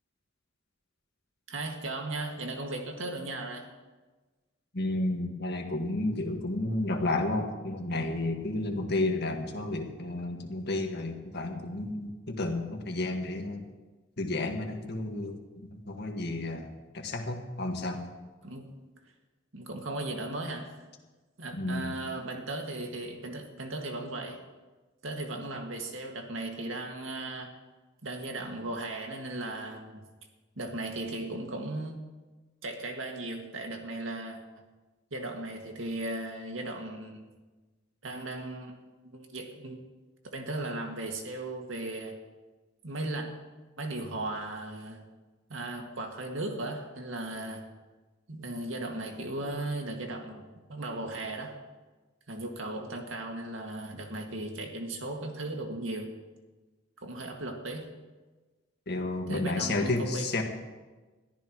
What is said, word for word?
Hai, chào ông nha, giờ này công việc các thứ được nhà rồi. Ừ, ngày này cũng kiểu cũng lặp lại đúng không? Như ngày thì cứ lên công ty rồi làm một số việc ờ, trong công ty rồi cũng phải cũng cứ từng có thời gian để thư giãn vậy đó chứ không có gì ờ, đặc sắc hết. Không sao? Cũng cũng không có gì đổi mới ha. Ừ. À, à, bên tớ thì thì bên tớ, bên tớ thì vẫn vậy. Tớ thì vẫn làm về sale. Đợt này thì đang à, đang giai đoạn vào hè đó, nên là đợt này thì thì cũng cũng chạy cây ba nhiều. Tại đợt này là giai đoạn này thì thì à, giai đoạn đang đang dự- bên tớ là làm về sale về máy lạnh, máy điều hòa, à, quạt hơi nước vậy, nên là ờ, giai đoạn này kiểu ờ, là giai đoạn bắt đầu vào hè đó, là nhu cầu cũng tăng cao, nên là đợt này thì chạy doanh số các thứ đồ cũng nhiều, cũng hơi áp lực đấy. Đều Thế bên bên bạn sale ông tiếp công việc. sale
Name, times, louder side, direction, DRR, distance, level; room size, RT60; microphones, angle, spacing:
voice 1, 1.5-3.7 18.4-18.7 19.5-20.8 21.4-24.4 25.0-27.5 28.0-30.0 30.6-31.9 32.6-34.4 35.1-37.3 38.0-38.8 39.0-39.9 40.2-42.2 42.8-43.3 43.8-45.0 45.5-47.6 48.3-51.5 52.3-56.1 57.0-57.9 59.3-60.3, right 2 dB, 85° right, 2 dB, 2.1 m, -36 dB
voice 2, 4.7-13.6 14.2-18.1 21.5-22.0 58.9-60.4, left 2 dB, 60° left, 3 dB, 1.8 m, -32 dB
22.0 x 14.0 x 3.1 m, 1.2 s
head